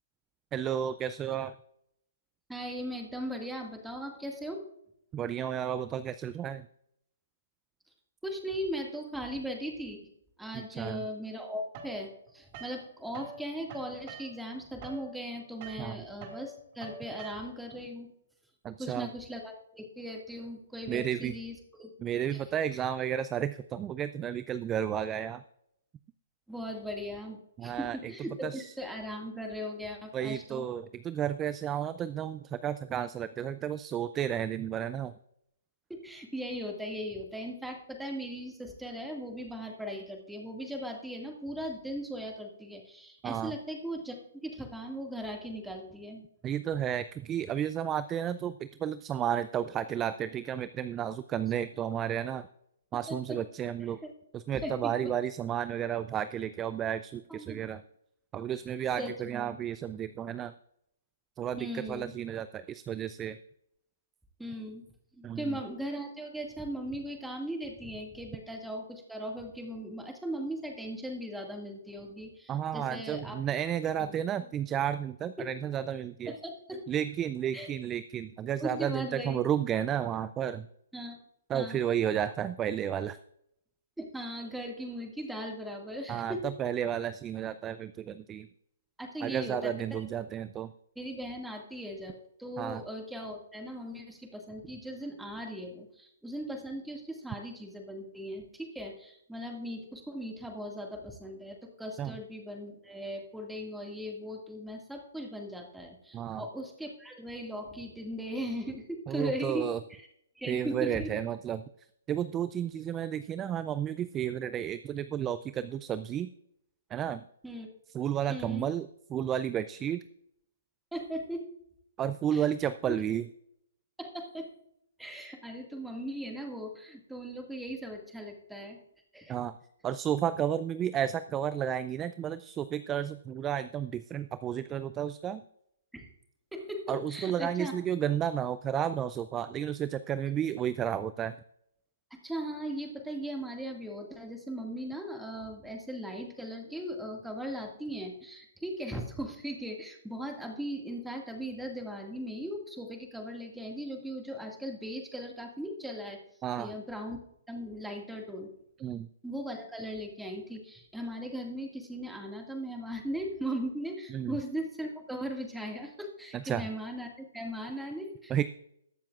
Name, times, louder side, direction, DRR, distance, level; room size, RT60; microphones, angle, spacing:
voice 1, 0.5-1.5 5.1-6.7 10.5-11.0 15.8-16.0 18.6-19.1 20.9-21.4 22.0-25.4 27.6-28.1 28.4-28.7 30.1-35.1 43.2-43.5 46.4-52.5 52.9-54.0 54.3-57.8 58.3-60.5 61.4-63.4 65.2-65.6 72.5-76.3 76.9-80.7 81.5-83.2 86.1-88.5 89.2-90.7 92.6-92.8 102.0-102.1 106.1-106.4 109.1-109.8 110.5-111.6 112.1-116.3 116.9-117.2 117.9-120.0 122.0-123.3 129.3-129.5 129.8-135.4 136.9-141.3 156.4-156.7 158.8-159.1 164.1-164.4 166.3-166.6 168.3-168.4, right 9 dB, 20° right, 14 dB, 0.3 m, -32 dB
voice 2, 2.5-4.6 8.2-10.0 10.4-18.1 18.8-21.9 22.3-22.4 22.7-22.8 26.5-30.6 35.9-46.2 52.9-53.4 54.0-54.1 54.5-55.1 57.3-57.6 59.0-59.6 61.6-62.1 64.4-64.8 65.1-73.4 74.0-74.5 75.4-75.5 76.3-76.8 77.5-77.7 78.6-79.4 80.9-81.2 81.5-81.9 84.0-86.5 89.0-89.8 91.0-110.1 110.4-111.1 117.4-117.7 118.3-118.7 120.9-121.4 122.3-122.5 122.9-123.0 124.0-124.5 125.0-128.8 129.1-129.4 135.9-136.1 136.5-137.7 142.2-156.2 156.6-157.2 157.5-158.6 159.2-168.4, equal, 5° right, 2 dB, 1.9 m, -38 dB
sound 1, 11.7-13.4 13.7-17.8, right 4 dB, 40° right, 2.2 m, -46 dB
21.0 x 7.2 x 2.4 m, 0.75 s
hypercardioid pair, 135°, 0 cm